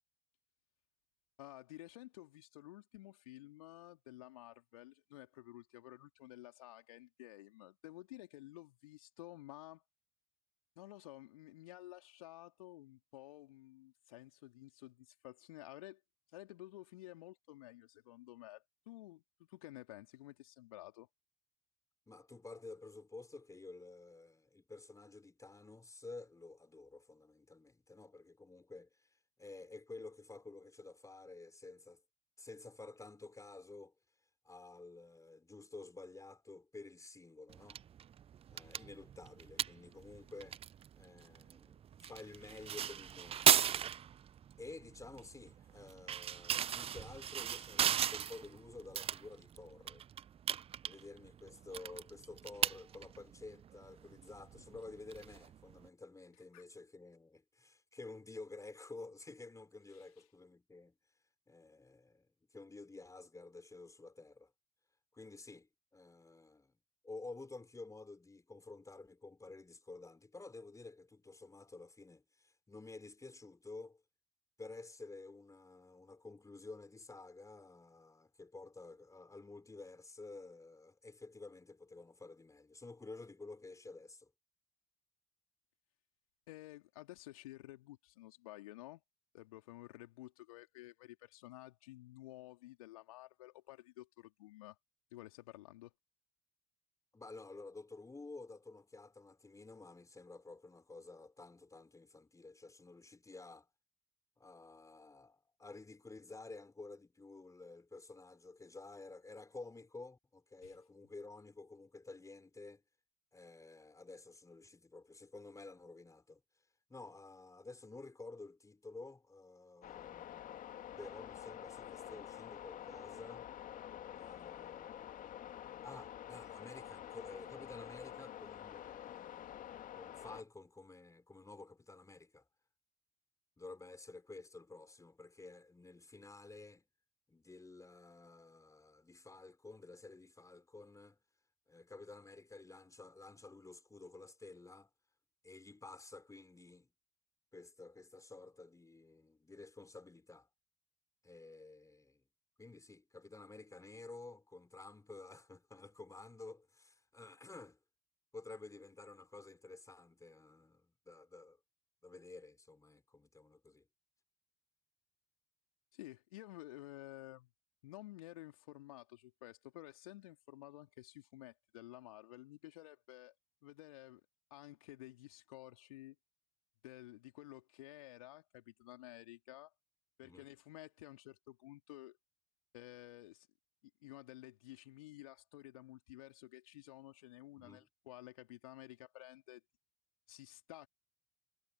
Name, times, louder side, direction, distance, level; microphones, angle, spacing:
voice 1, 1.4-9.8 10.8-16.0 16.3-19.2 19.5-21.1 56.5-56.6 59.9-60.1 86.5-89.0 89.3-94.8 95.1-95.9 110.6-110.7 165.9-167.5 167.8-173.3 173.6-174.2 174.5-176.2 176.8-179.7 180.2-182.2 182.7-183.5 184.0-189.6 190.3-190.9, left 17 dB, 70° left, 2.9 m, -53 dB
voice 2, 22.1-29.1 29.4-32.0 32.4-33.9 34.4-37.8 38.5-40.6 40.9-43.8 44.6-50.0 50.8-61.0 61.5-64.5 65.1-66.7 67.0-74.0 74.6-84.3 97.1-103.7 104.4-112.8 113.3-116.4 116.9-120.6 121.0-123.5 124.1-125.3 125.8-129.5 129.9-132.4 133.6-136.8 137.3-141.2 141.7-144.9 145.4-146.9 147.5-150.5 151.2-152.2 152.6-157.8 158.3-161.6 162.0-163.9 180.2-180.5 187.6-187.9, left 3 dB, 15° left, 5.0 m, -52 dB
sound 1, 37.5-55.9, right 9 dB, 30° right, 0.5 m, -37 dB
sound 2, 119.8-130.4, left 11 dB, 45° left, 2.2 m, -48 dB
figure-of-eight pair, 55°, 18 cm